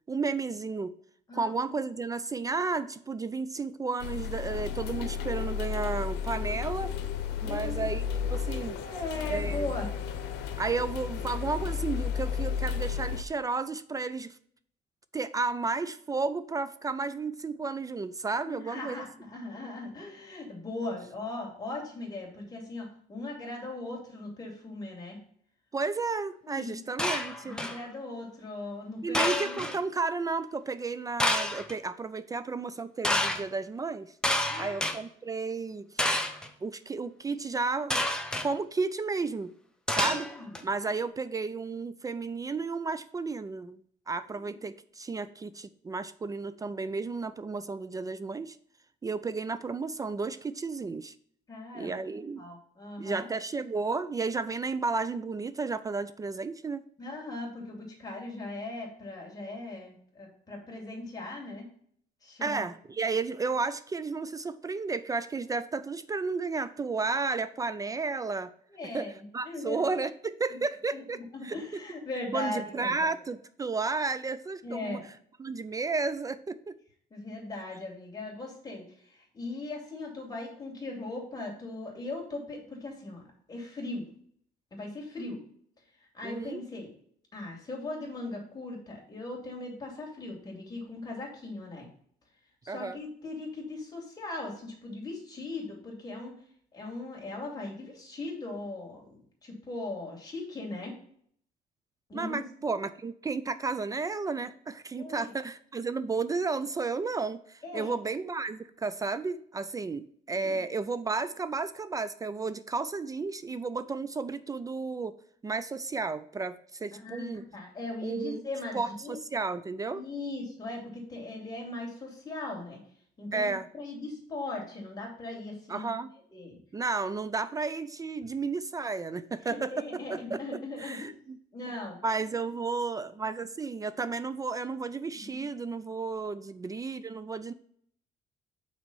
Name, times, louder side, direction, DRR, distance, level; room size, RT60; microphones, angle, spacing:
voice 1, 0.1-0.9 1.3-6.9 7.4-8.0 8.3-8.8 9.3-9.7 10.6-14.4 15.1-19.0 25.7-27.6 29.0-34.1 34.6-36.2 36.6-38.0 38.3-39.5 39.9-40.3 40.6-43.8 44.1-48.6 49.0-51.1 51.7-52.4 53.0-56.8 62.4-68.5 68.9-71.5 72.3-75.0 75.4-76.8 86.2-86.6 92.7-93.0 102.1-115.1 115.4-117.4 118.0-118.4 118.7-120.0 123.3-123.7 125.7-126.1 126.7-130.4 130.8-131.4 132.0-137.5, right 4 dB, 20° right, 13 dB, 0.3 m, -33 dB
voice 2, 1.3-1.7 7.4-8.1 8.8-9.9 18.5-25.2 26.4-26.8 27.4-29.7 34.5-34.8 40.0-40.6 44.3-44.6 51.5-52.0 52.4-53.3 57.0-61.7 62.2-62.6 68.7-69.8 70.5-70.6 70.9-73.1 74.6-75.0 77.1-83.2 83.5-84.1 84.7-85.4 86.1-86.9 87.3-91.9 92.6-96.3 96.7-100.9 102.1-102.4 105.0-105.3 107.6-107.9 110.4-110.6 116.9-119.2 119.9-122.8 123.2-125.9 126.3-126.6 129.5-131.1 131.5-132.0 135.1-135.4, left 2 dB, 20° left, -1 dB, 2.7 m, -39 dB
sound 1, 4.0-13.2, left 7 dB, 85° left, 0.8 m, -33 dB
sound 2, 27.0-27.8 29.1-29.8 31.2-31.7 33.0-33.4 34.2-35.0 36.0-36.5 37.9-38.5 39.9-40.6, left 1 dB, 5° left, 0.8 m, -28 dB
5.9 x 4.3 x 5.4 m, 0.62 s
cardioid pair, 110°, 17 cm